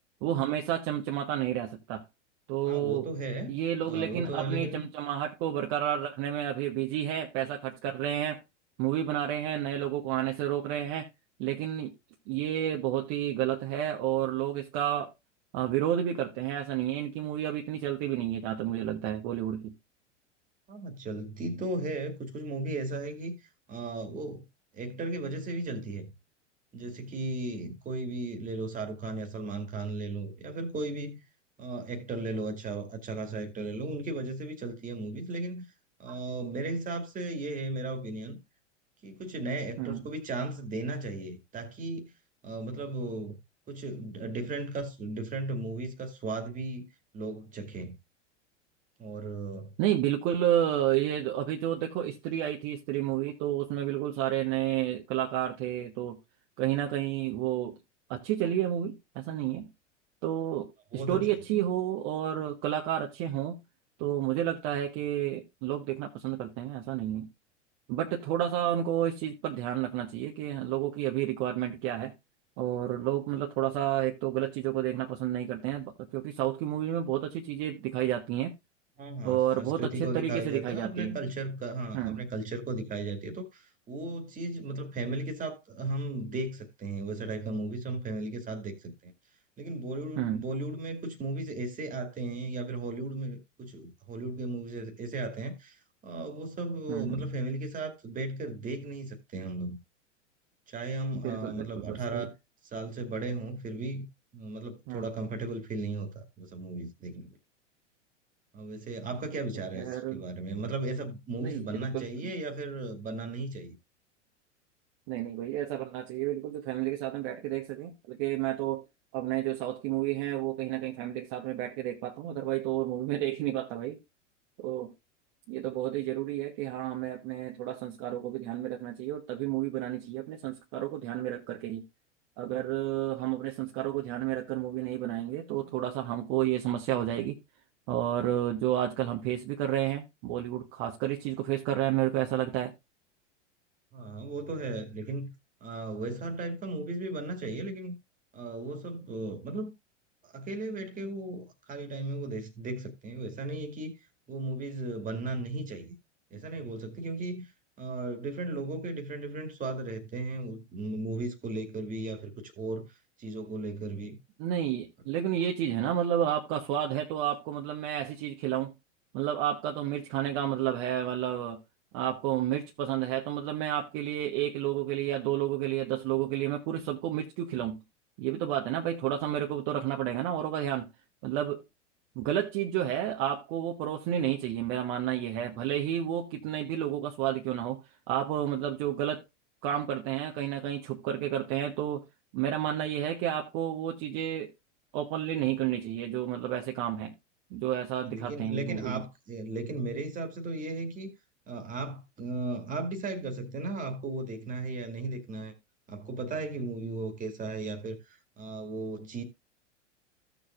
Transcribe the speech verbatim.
वो हमेशा चमचमाता नहीं रह सकता। हाँ वो तो तो है। ये लोग हाँ वो लेकिन तो है अपनी लेकिन। चमचमाहट को बरकरार रखने में अभी बिजी है, पैसा खर्च कर रहे हैं, मूवी बना रहे हैं, नए लोगों को आने से रोक रहे हैं। लेकिन ये बहुत ही गलत है और लोग इसका अ, विरोध भी करते हैं। ऐसा नहीं है, इनकी मूवी अब इतनी चलती भी नहीं है जहाँ तक मुझे लगता है बॉलीवुड की। हाँ चलती तो है, कुछ कुछ मूवी ऐसा है कि आ, वो एक्टर की वजह से भी चलती है। जैसे कि कोई भी ले लो, शाहरुख खान या सलमान खान ले लो, या फिर कोई भी एक्टर ले लो, अच्छा अच्छा खासा एक्टर ले लो, उनकी वजह से भी चलती है मूवीज। लेकिन आ, मेरे हिसाब से ये है मेरा ओपिनियन कि कुछ नए एक्टर्स हम्म। को भी चांस देना चाहिए, ताकि अ, मतलब वो कुछ डिफरेंट का डिफरेंट मूवीज का स्वाद भी लोग चखें। और नहीं बिल्कुल, अ, ये जो- अभी जो देखो स्त्री आई थी, स्त्री मूवी, तो उसमें बिल्कुल सारे नए कलाकार थे, तो कहीं ना कहीं वो अच्छी चली है मूवी, ऐसा नहीं है। तो बहुत स्टोरी अच्छी अच्छी थी। हो और कलाकार अच्छे हों तो मुझे लगता है कि लोग देखना पसंद करते हैं, ऐसा नहीं है। बट थोड़ा सा उनको इस चीज़ पर ध्यान रखना चाहिए कि लोगों की अभी रिक्वायरमेंट क्या है। और लोग मतलब थोड़ा सा एक तो गलत चीज़ों को देखना पसंद नहीं करते हैं, क्योंकि साउथ की मूवी में बहुत अच्छी चीज़ें दिखाई जाती हैं हाँ हाँ, और बहुत संस्कृति अच्छे को तरीके दिखाया से जाता दिखाई है, जाती अपने है। कल्चर का, हाँ अपने हम्म। कल्चर को दिखाई जाती है। तो वो चीज मतलब फैमिली के साथ हम देख सकते हैं, वैसे टाइप का मूवीज हम फैमिली के साथ देख सकते हैं। लेकिन बॉलीवुड हम्म। बॉलीवुड में कुछ मूवीज ऐसे आते हैं, या फिर हॉलीवुड में कुछ हॉलीवुड के मूवीज ऐसे आते हैं, अ, वो सब हम्म। मतलब फैमिली के साथ बैठकर देख नहीं सकते हैं हम लोग। चाहे हम अ, बिल्कुल बिल्कुल, मतलब बस वही। अठारह साल से बड़े हों, फिर भी अ, मतलब थोड़ा हम्म। कंफर्टेबल फील नहीं होता वो सब मूवीज देखने के लिए। हाँ, वैसे आपका क्या विचार है खैर, इसके बारे में, मतलब ऐसा मूवीज नहीं बनना बिल्कुल, चाहिए या फिर बनना नहीं चाहिए? नहीं नहीं भाई, ऐसा करना चाहिए बिल्कुल, जो फैमिली के साथ में बैठ के देख सकें। बल्कि मैं तो अपने जो साउथ की मूवी है वो कहीं ना कहीं फैमिली के साथ में बैठ के देख पाता हूँ, अदरवाइज तो मूवी में देख ही नहीं पाता भाई। तो ये तो बहुत ही जरूरी है कि हाँ, हमें अपने थोड़ा संस्कारों को भी ध्यान में रखना चाहिए और तभी मूवी बनानी चाहिए, अपने संस्कारों को ध्यान में रख करके ही। अगर हम अपने संस्कारों को ध्यान में रखकर मूवी नहीं बनाएंगे तो थोड़ा सा हमको ये समस्या हो जाएगी। और जो आजकल हम फेस भी कर रहे हैं, बॉलीवुड खासकर इस चीज़ को फेस कर रहा है, मेरे को ऐसा लगता है। हाँ वो तो है, लेकिन आ, वैसा टाइप का मूवीज भी बनना चाहिए। लेकिन आ, वो सब आ, मतलब अकेले बैठ के वो खाली टाइम में वो देख देख सकते हैं, वैसा नहीं है कि वो मूवीज बनना नहीं चाहिए, ऐसा नहीं बोल सकते। क्योंकि डिफरेंट लोगों के डिफरेंट डिफरेंट स्वाद रहते हैं मूवीज को लेकर भी, या फिर कुछ और चीजों को लेकर भी। नहीं लेकिन ये चीज़ है ना, मतलब आपका स्वाद है तो आपको, मतलब मैं ऐसी चीज़ खिलाऊं, मतलब आपका तो मिर्च खाने का मतलब है, मतलब आपको मिर्च पसंद है, तो मतलब मैं आपके लिए एक लोगों के लिए या दो लोगों के लिए दस लोगों के लिए मैं पूरे सबको मिर्च क्यों खिलाऊं? ये भी तो बात है ना भाई, थोड़ा सा मेरे को तो रखना पड़ेगा ना औरों का ध्यान। मतलब गलत चीज जो है आपको वो परोसनी नहीं चाहिए, मेरा मानना ये है, भले ही वो कितने भी लोगों का स्वाद क्यों ना हो। आप मतलब जो गलत काम करते हैं कहीं ना कहीं छुप करके करते हैं, तो मेरा मानना ये है कि आपको वो चीजें ओपनली नहीं करनी चाहिए, जो मतलब ऐसे काम हैं जो ऐसा दिखाते लेकिन हैं ये लेकिन मूवी में। आप लेकिन मेरे हिसाब से तो ये है कि अ, आप अ, आप डिसाइड कर सकते हैं ना, आपको वो देखना है या नहीं देखना है। आपको पता है कि मूवी वो कैसा है, या फिर अ, वो चीज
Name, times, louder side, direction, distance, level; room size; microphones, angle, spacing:
voice 1, 0.2-2.0 2.5-3.1 3.5-8.4 8.8-11.1 11.4-11.9 12.3-15.1 15.5-19.7 36.1-36.2 39.8-40.0 49.8-56.2 56.6-57.8 58.1-59.7 60.2-63.6 64.0-67.3 67.9-72.1 72.6-78.5 79.2-81.2 81.9-82.2 90.2-90.4 96.9-97.2 101.2-102.3 104.9-105.1 109.7-110.2 111.4-112.3 115.1-118.8 119.1-124.0 124.6-124.9 125.5-131.8 132.4-137.4 137.9-142.7 156.3-156.4 164.4-168.7 169.1-171.6 171.9-177.8 178.2-180.9 181.2-181.6 182.1-187.8 188.1-189.2 189.6-192.0 192.3-194.5 194.9-197.1 197.5-199.0, right 12 dB, 40° right, 1.3 m, -31 dB
voice 2, 2.7-3.5 3.9-4.9 20.7-23.3 23.7-24.5 24.7-26.1 26.7-31.2 31.6-35.7 36.0-38.4 39.0-42.1 42.4-43.4 43.7-46.9 47.1-48.0 49.0-49.7 60.9-61.6 79.0-89.1 89.6-99.8 100.7-102.3 102.7-104.1 104.3-107.3 108.5-113.7 143.9-145.3 145.6-148.0 148.3-149.7 150.2-153.9 154.3-155.9 156.3-157.5 157.8-162.9 163.2-164.2 198.0-201.1 201.5-205.5 205.9-209.2, right 2 dB, 20° right, 2.3 m, -36 dB
15.5 x 7.0 x 2.5 m
figure-of-eight pair, 90°, 36 cm